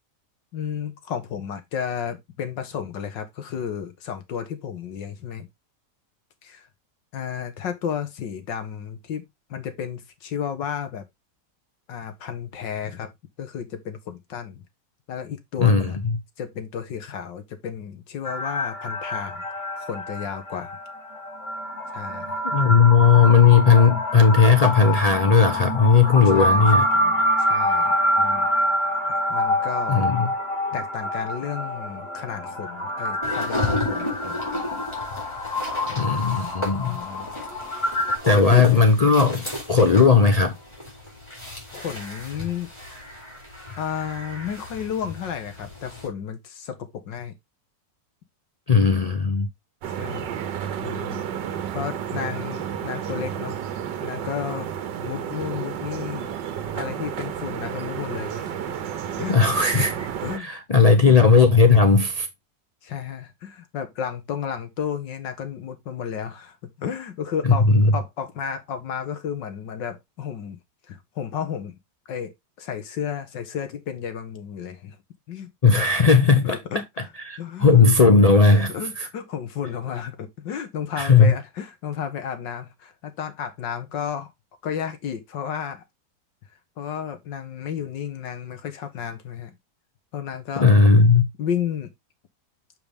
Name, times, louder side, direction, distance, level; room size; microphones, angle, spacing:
voice 1, 0.5-5.5 6.4-6.7 7.1-9.2 9.5-11.0 11.9-13.1 13.4-14.6 15.1-16.0 16.4-19.4 19.8-20.8 21.9-22.4 26.3-28.5 29.3-30.2 30.7-34.4 35.9-36.0 36.7-37.3 38.3-38.8 41.7-42.7 43.8-47.3 49.9-50.3 50.8-51.2 51.7-53.6 54.0-54.7 55.0-56.4 56.7-58.5 59.2-59.4 60.2-60.5 61.1-61.2 62.8-70.6 70.9-71.7 72.1-72.3 72.6-75.0 75.3-75.5 76.4-77.1 77.4-77.9 78.7-84.3 84.6-85.8 86.8-89.5 90.1-90.7 91.4-91.9, left 8 dB, 85° left, 2.0 m, -32 dB
voice 2, 15.6-15.9 22.4-26.9 29.9-30.3 35.9-37.0 38.3-40.5 48.7-49.5 59.3-60.1 60.4-62.3 67.4-67.9 75.6-76.6 77.3-78.7 79.0-79.1 81.0-81.3 90.6-91.3, left 5 dB, 65° left, 0.3 m, -16 dB
sound 1, 18.2-38.2, left 1 dB, 35° left, 2.0 m, -26 dB
sound 2, 33.2-46.1, left 1 dB, 15° left, 3.9 m, -34 dB
sound 3, 49.8-60.4, right 9 dB, 80° right, 1.6 m, -31 dB
6.6 x 5.9 x 3.4 m
omnidirectional pair, 1.9 m